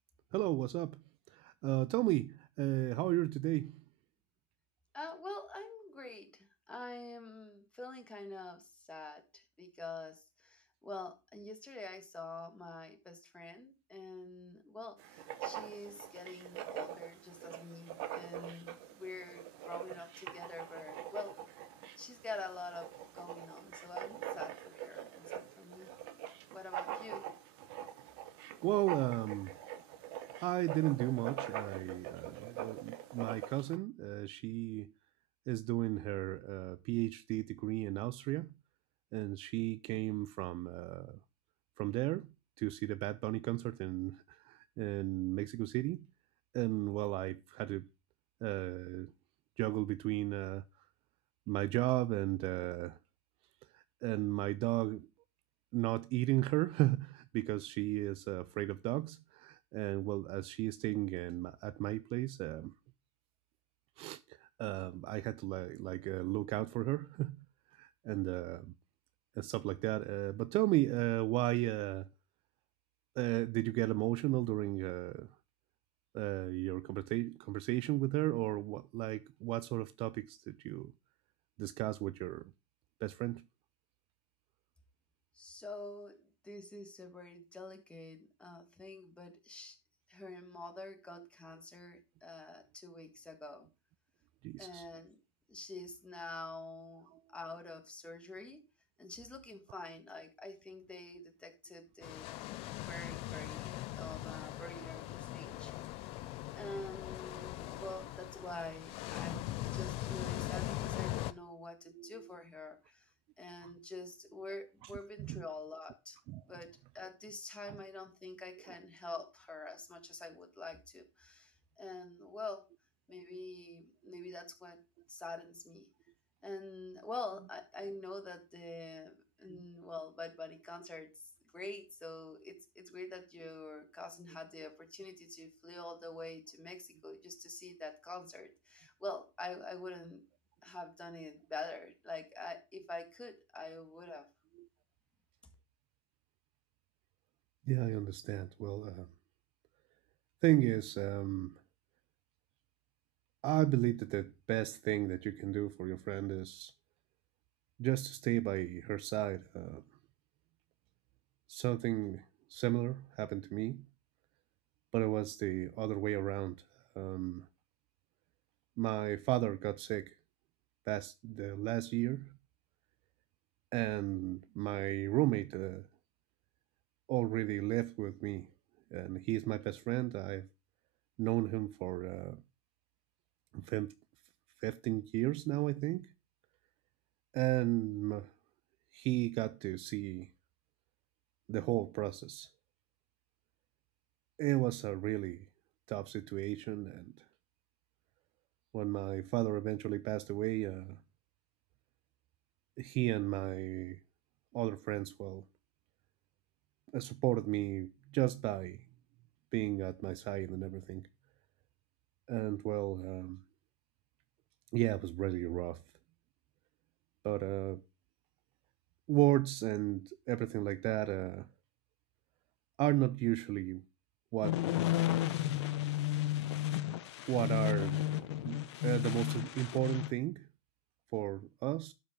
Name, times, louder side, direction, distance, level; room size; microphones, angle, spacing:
voice 1, 0.3-1.0 1.3-3.8 28.6-29.6 30.4-34.9 35.5-38.5 39.1-41.2 41.8-42.3 42.6-46.1 46.5-47.9 48.4-49.1 49.6-50.6 51.5-53.0 53.7-55.1 55.7-62.7 64.0-67.4 67.7-68.7 69.4-72.1 73.2-75.3 76.1-80.9 81.6-82.4 83.0-83.5 94.4-94.8 107.5-107.8 109.3-109.4 112.0-112.3 114.8-114.9 115.2-115.4 116.3-116.4 117.7-117.8 124.1-124.3 129.5-129.6 147.7-149.1 150.4-151.6 153.4-156.7 157.8-159.8 161.5-163.9 164.9-166.6 167.0-167.5 168.8-170.1 170.9-172.3 173.7-175.9 177.1-178.5 178.9-180.5 181.2-182.4 183.5-183.9 184.6-186.1 187.3-188.3 188.9-190.3 191.5-192.5 194.4-195.4 195.9-197.2 198.7-201.0 202.8-204.0 204.5-205.4 206.9-208.8 209.5-211.1 212.3-213.4 214.7-215.8 217.2-217.8 219.1-221.5 222.8-223.8 224.3-224.6 227.3-230.5 231.1-231.9, right 18 dB, 40° right, 0.4 m, -34 dB
voice 2, 4.9-21.4 22.0-25.9 26.5-27.2 85.3-89.8 90.1-93.7 94.6-95.2 95.5-98.6 99.0-102.3 102.7-105.7 106.5-113.1 113.4-116.2 116.5-122.7 123.1-124.8 125.1-125.9 126.4-140.2 140.6-144.3, left 2 dB, 10° left, 1.8 m, -47 dB
Writing, 15.0-33.8, right 11 dB, 65° right, 1.1 m, -44 dB
sound 1, 102.0-111.3, left 15 dB, 45° left, 0.6 m, -41 dB
sound 2, 224.4-230.1, left 14 dB, 80° left, 0.8 m, -33 dB
12.0 x 5.2 x 5.0 m
supercardioid pair, 135°, 14 cm